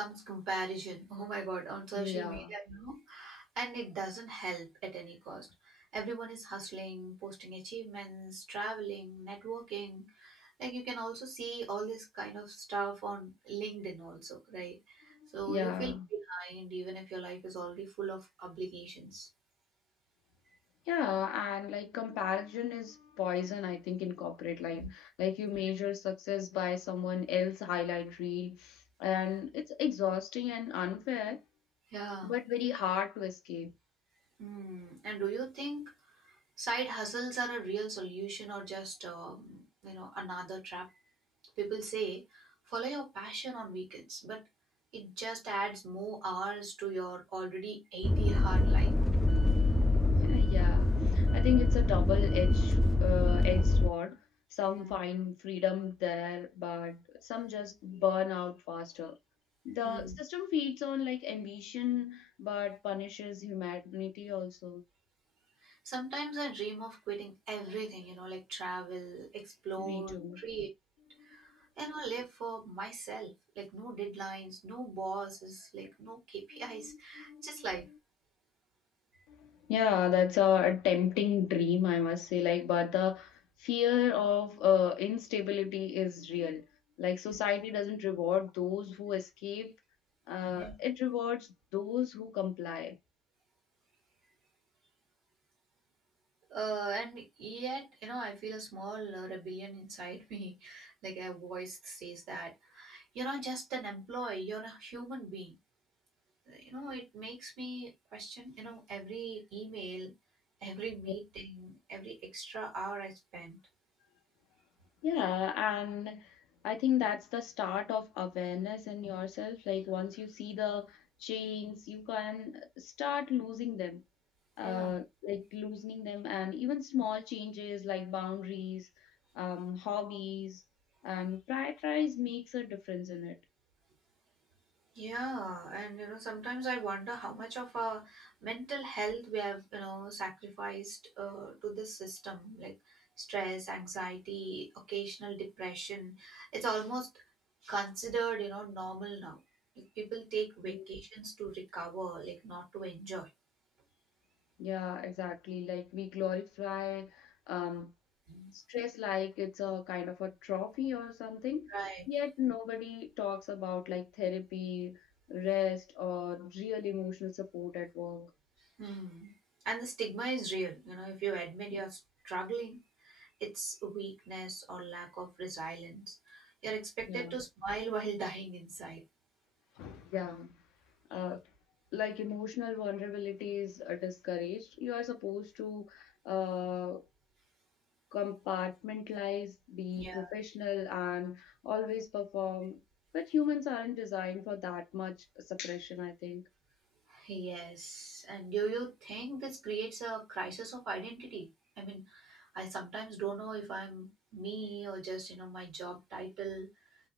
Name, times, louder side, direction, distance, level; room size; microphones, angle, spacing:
voice 1, 0.0-15.9 16.3-19.3 24.7-24.9 31.9-32.3 34.4-35.9 36.6-40.9 41.6-44.4 44.9-49.0 54.8-55.0 59.8-60.1 65.6-70.7 71.2-71.5 71.8-77.9 87.3-87.4 90.5-90.7 96.5-105.6 106.5-110.1 110.6-113.6 124.6-125.0 134.9-142.7 143.2-147.1 147.6-149.4 149.8-153.3 158.3-158.5 161.7-162.1 168.8-169.3 169.6-172.0 172.2-172.8 173.0-179.0 190.0-190.3 197.1-201.5 201.8-206.7, right 4 dB, 80° right, 1.8 m, -40 dB
voice 2, 1.9-2.5 15.5-16.1 20.9-31.4 32.2-33.7 50.2-54.2 54.5-59.2 59.6-64.8 69.8-70.4 76.8-76.9 77.3-77.6 79.3-79.4 79.7-86.6 87.0-89.7 90.3-93.0 115.0-116.3 116.6-124.0 124.6-128.9 129.3-130.6 131.0-133.4 150.7-150.8 154.6-157.9 158.7-161.7 162.1-165.0 165.3-168.3 177.1-177.3 179.8-180.5 181.1-181.4 181.9-187.0 188.1-192.8 193.1-196.4, left 10 dB, 90° left, 0.5 m, -34 dB
sound 1, 48.0-53.9, left 2 dB, 10° left, 0.4 m, -26 dB
2.9 x 2.7 x 2.2 m
supercardioid pair, 65°, 0 cm